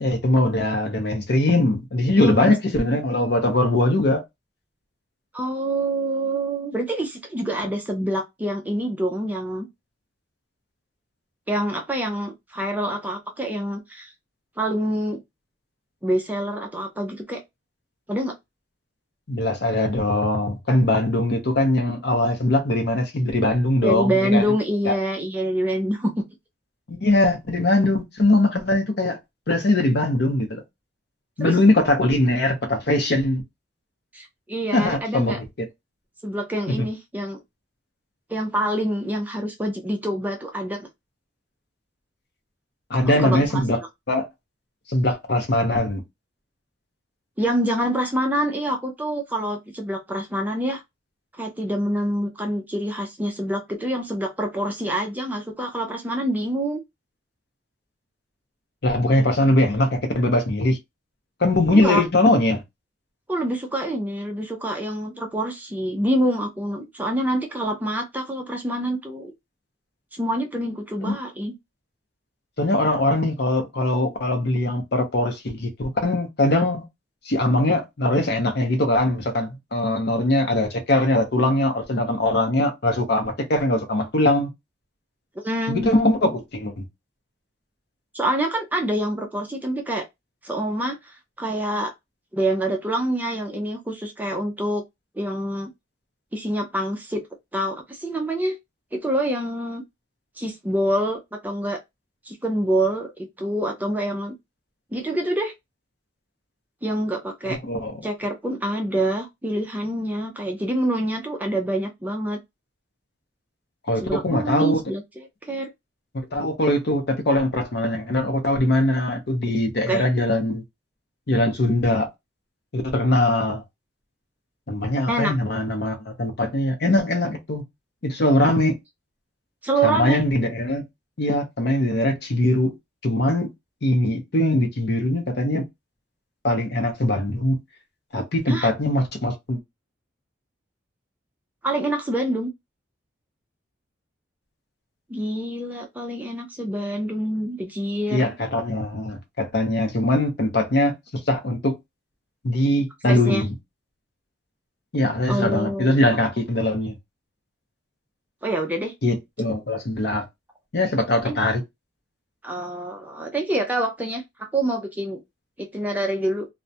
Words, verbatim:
Ya itu mah udah udah mainstream. Di sini juga udah banyak sih sebenarnya kalau obat-obatan buah juga. Oh, berarti di situ juga ada seblak yang ini dong, yang yang apa, yang viral atau apa, kayak yang paling best seller atau apa gitu, kayak ada nggak? Jelas ada dong. Kan Bandung itu kan yang awalnya seblak dari mana sih? Dari Bandung Dari dong, ya kan? Bandung, iya, iya dari Bandung. Iya, dari Bandung. Semua makanan itu kayak berasalnya dari Bandung gitu loh. Terus, Bandung ini kota kuliner, kota fashion. Iya, ada nggak seblak yang ini, yang yang paling, yang harus wajib dicoba tuh ada nggak? Ada namanya seblak seblak prasmanan. Yang jangan prasmanan, iya aku tuh kalau seblak prasmanan ya kayak tidak menemukan ciri khasnya seblak itu, yang seblak per porsi aja, nggak suka. Kalau prasmanan bingung. Lah bukannya prasmanan lebih enak ya, kita bebas milih. Kan bumbunya dari sononya. Aku lebih suka ini, lebih suka yang terporsi. Bingung aku, soalnya nanti kalap mata kalau prasmanan tuh. Semuanya pengen ku cobain. Soalnya orang-orang nih kalau kalau kalau beli yang per porsi gitu kan kadang si amangnya naruhnya seenaknya gitu kan, misalkan uh, naruhnya ada cekernya, ada tulangnya, sedangkan orangnya nggak suka sama ceker, nggak suka sama tulang. Hmm. Begitu emang gak pusing. Soalnya kan ada yang proporsi tapi kayak seoma kayak ada yang nggak ada tulangnya, yang ini khusus kayak untuk yang isinya pangsit atau apa sih namanya itu loh, yang cheese ball atau enggak chicken ball itu, atau enggak yang gitu-gitu deh, yang nggak pakai oh. ceker pun ada pilihannya, kayak jadi menunya tuh ada banyak banget. Kalau itu aku nggak tahu. Ceker. Nggak tahu kalau itu, tapi kalau yang prasmanan yang enak aku tahu di mana, itu di daerah okay. Jalan Jalan Sunda, itu terkenal. Namanya apa ya, nama-nama tempatnya ya enak-enak itu, itu selalu rame. Selalu sama rame. Yang di daerah, iya, sama yang di daerah Cibiru. Cuman ini itu yang di Cibirunya katanya paling enak se-Bandung, tapi tempatnya masuk-masuk. Paling enak se-Bandung? Gila, paling enak se-Bandung, bejir. Iya katanya, katanya. Cuman tempatnya susah untuk dilalui. Iya, ada susah oh. banget. Itu jalan kaki ke dalamnya. Oh ya udah deh. Gitu, kalau sebelah. Ya siapa tahu tertarik. Oh, thank you ya Kak waktunya. Aku mau bikin itinerary dulu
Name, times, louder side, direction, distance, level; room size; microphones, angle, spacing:
voice 1, 0.0-4.2 19.3-24.4 24.8-24.9 26.9-29.2 29.5-30.6 31.4-33.4 34.7-35.7 36.8-36.9 42.9-43.8 44.1-44.3 44.9-46.0 58.8-60.8 61.4-62.6 71.0-71.2 72.6-76.9 77.3-84.5 85.7-86.8 107.4-107.9 113.9-114.8 116.1-120.6 121.3-122.1 122.7-123.6 124.7-127.6 128.0-128.8 129.8-130.8 131.2-132.7 133.0-133.5 133.8-135.6 136.4-137.6 138.1-139.6 148.1-150.9 151.3-151.8 152.4-153.5 154.9-157.0 159.0-160.2 160.7-161.6, left 1 dB, 55° left, 0.6 m, -21 dB
voice 2, 2.2-2.5 5.3-9.7 11.5-14.1 14.6-15.2 16.0-17.4 18.1-18.3 23.8-26.2 31.4-31.5 34.1-35.4 36.2-37.4 38.3-40.9 43.1-43.6 47.4-50.8 51.3-56.8 61.7-62.0 63.3-69.3 70.1-71.5 85.4-86.0 88.1-90.1 90.4-91.9 92.3-94.8 95.1-95.7 96.3-97.2 97.5-98.6 98.9-99.8 100.4-101.8 102.2-104.4 104.9-105.5 106.8-107.6 108.0-112.4 114.0-115.7 119.9-120.1 125.1-125.4 129.6-130.2 138.5-138.7 141.6-142.5 145.1-148.3 153.1-153.5 155.3-156.0 158.4-158.9 161.2-161.4 162.4-165.2 165.6-166.5, right 1 dB, 10° right, 0.3 m, -26 dB
2.2 x 2.0 x 2.6 m
head